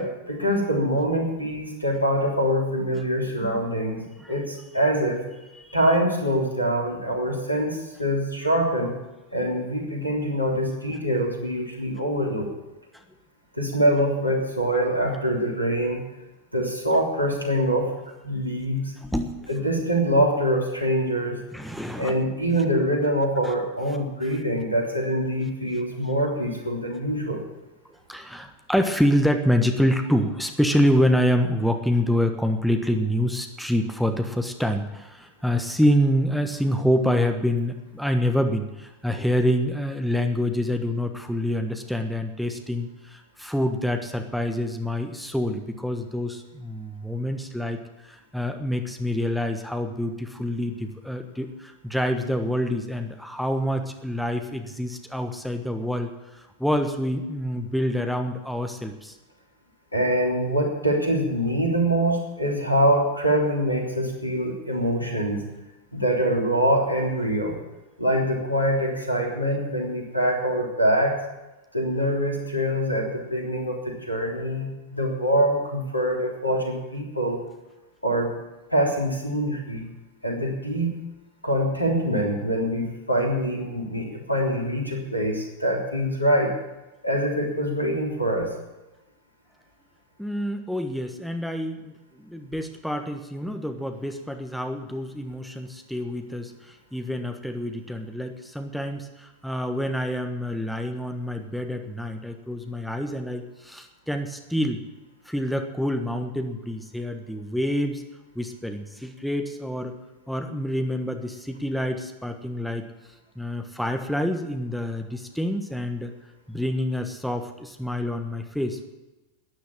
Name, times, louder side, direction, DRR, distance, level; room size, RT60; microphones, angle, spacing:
voice 1, 0.0-4.0 4.3-5.2 5.7-8.9 9.3-12.5 13.5-16.1 16.5-17.9 18.2-18.9 19.5-21.4 22.0-27.4 59.9-65.4 65.9-67.6 68.0-71.1 71.7-77.4 78.0-78.3 78.7-79.8 80.2-81.0 81.4-86.5 87.0-88.5, equal, 85° left, 0 dB, 3.4 m, -24 dB
voice 2, 19.0-19.5 21.5-22.1 23.4-23.5 24.3-24.4 28.1-59.2 90.2-104.8 105.2-108.0 108.3-110.0 110.3-112.9 113.3-116.1 116.5-118.8, equal, ahead, 5 dB, 1.3 m, -27 dB
13.0 x 10.0 x 8.7 m, 1.0 s
figure-of-eight pair, 90°, 0 cm